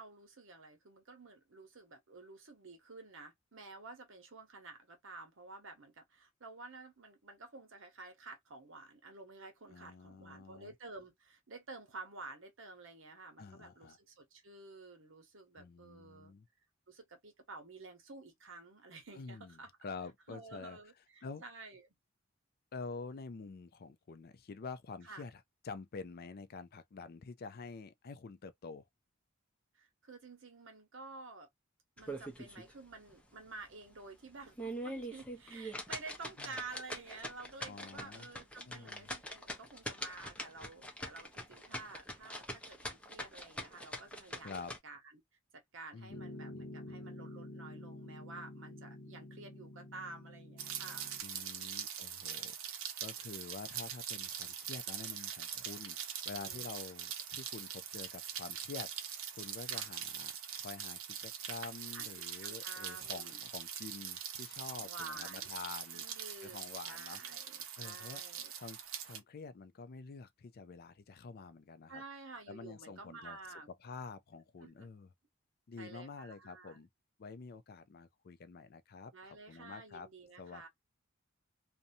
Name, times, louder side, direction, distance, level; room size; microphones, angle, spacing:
voice 1, 0.0-16.3 16.9-19.7 20.3-21.9 25.0-25.3 29.7-31.5 32.0-44.5 44.8-45.2 45.5-51.8 56.4-56.7 59.7-59.9 61.9-63.4 64.7-65.5 65.9-68.5 71.9-73.7 74.6-74.9 75.8-76.8 79.1-80.7, right 3 dB, 65° right, 1.0 m, -51 dB
voice 2, 9.7-10.7 13.4-14.0 15.5-16.5 19.1-19.6 19.8-20.8 21.2-21.4 22.7-25.3 25.6-28.9 36.4-36.5 37.7-38.3 38.6-39.1 44.4-44.7 45.9-46.2 46.5-47.0 51.2-52.5 53.0-66.0 66.4-67.2 67.8-68.2 68.6-72.0 72.5-73.4 73.8-75.1 75.7-76.9 77.2-80.1 80.4-80.7, left 4 dB, 50° left, 0.4 m, -48 dB
sound 1, 32.0-32.7 33.1-33.2 33.7-33.8 34.4-44.8, equal, 5° left, 0.6 m, -43 dB
Piano, 46.1-51.2, left 1 dB, 65° left, 0.8 m, -49 dB
Rain, 50.6-69.2, right 9 dB, 85° right, 0.6 m, -43 dB
2.6 x 2.2 x 2.6 m
head